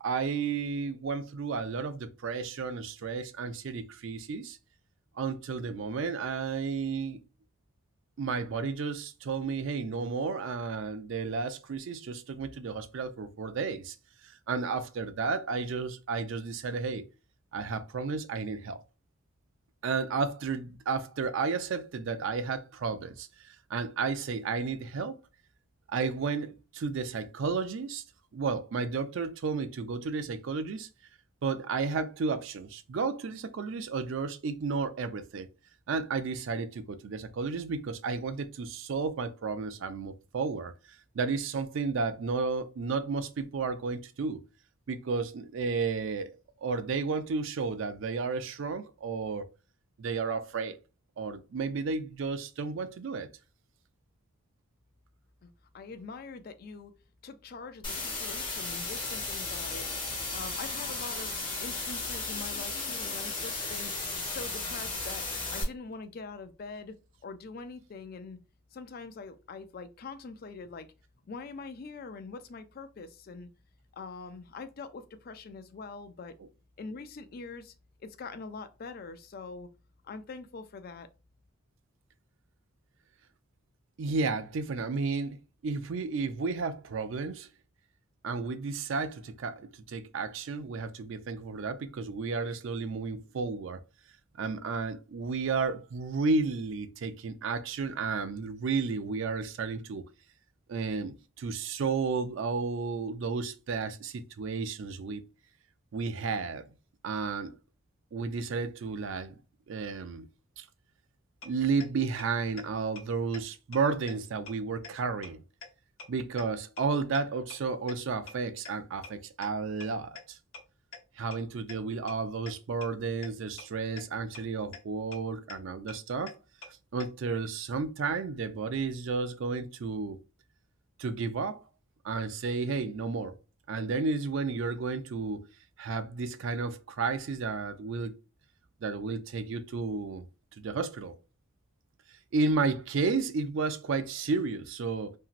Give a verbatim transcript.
I went through a lot of depression, stress, anxiety crises until the moment I my body just told me, "Hey, no more." And the last crisis just took me to the hospital for four days. And after that, I just I just decided, "Hey, I have problems. I need help." And after after I accepted that I had problems, and I say I need help, I went to the psychologist. Well, my doctor told me to go to the psychologist, but I had two options: go to the psychologist or just ignore everything. And I decided to go to the psychologist because I wanted to solve my problems and move forward. That is something that no, not most people are going to do because uh, or they want to show that they are strong or they are afraid or maybe they just don't want to do it. I admire that you took charge of the situation and did something about it. Um, I've had a lot of instances in my life too when I was just feeling so depressed that I didn't want to get out of bed or do anything. And sometimes I, I've like contemplated like, why am I here and what's my purpose? And um, I've dealt with depression as well, but in recent years, it's gotten a lot better. So I'm thankful for that. Yeah, different. I mean, if we if we have problems and we decide to take a- to take action, we have to be thankful for that because we are slowly moving forward, um, and we are really taking action, and really we are starting to um, to solve all those past situations we we had, and we decided to like um, leave behind all those burdens that we were carrying because all that also also affects and affects a lot having to deal with all those burdens, the stress actually of work and all the stuff until sometime the body is just going to to give up and say, hey, no more. And then is when you're going to have this kind of crisis that will that will take you to to the hospital. In my case, it was quite serious. So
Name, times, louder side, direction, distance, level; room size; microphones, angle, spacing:
voice 1, 0.0-4.6 5.2-7.2 8.2-13.9 14.2-17.1 17.5-18.8 19.8-25.2 25.9-28.0 28.3-30.9 31.4-35.5 35.9-40.7 41.1-44.4 44.9-49.5 50.0-50.8 51.2-53.3 84.0-87.5 88.2-93.8 94.4-100.1 100.7-105.2 105.9-106.7 107.0-107.5 108.1-109.4 109.7-110.3 110.6-110.7 111.4-115.4 116.1-120.4 121.2-126.4 126.9-130.2 131.0-131.6 132.0-133.3 133.7-135.4 135.8-138.2 138.8-140.3 140.6-141.2 142.3-145.1, right 4 dB, 60° right, 0.3 m, -32 dB
voice 2, 55.4-56.9 57.2-59.9 60.3-63.9 64.2-65.2 65.5-68.4 68.7-70.9 71.3-73.5 73.9-76.4 76.8-77.7 78.0-79.7 80.0-81.1, left 4 dB, 45° left, 0.3 m, -43 dB
sound 1, 57.8-65.6, left 3 dB, 20° left, 0.9 m, -35 dB
sound 2, 111.4-111.5 111.8-111.9 112.2-112.3 112.6-112.7 113.0-113.1 113.3-113.4 113.7-113.8 114.1-114.2 114.5-114.6 114.8-114.9 115.2-115.3 115.6-115.7 116.0-116.1 116.4-116.5 116.8-116.9 117.1-117.2 117.5-117.6 117.9-118.0 118.3-118.4 118.7-118.8 119.0-119.1 119.4-119.5 119.8-119.9 120.2-120.3 120.5-120.6 120.9-121.0 121.3-121.4 121.7-121.8 122.1-122.2 122.5-122.6 122.8-122.9 123.2-123.3 123.6-123.7 124.0-124.1 124.3-124.4 124.7-124.8 125.1-125.2 125.5-125.6 125.9-126.0 126.3-126.4 126.6-126.7 127.0-127.1, left 4 dB, 70° left, 0.9 m, -43 dB
2.9 x 2.7 x 2.4 m
head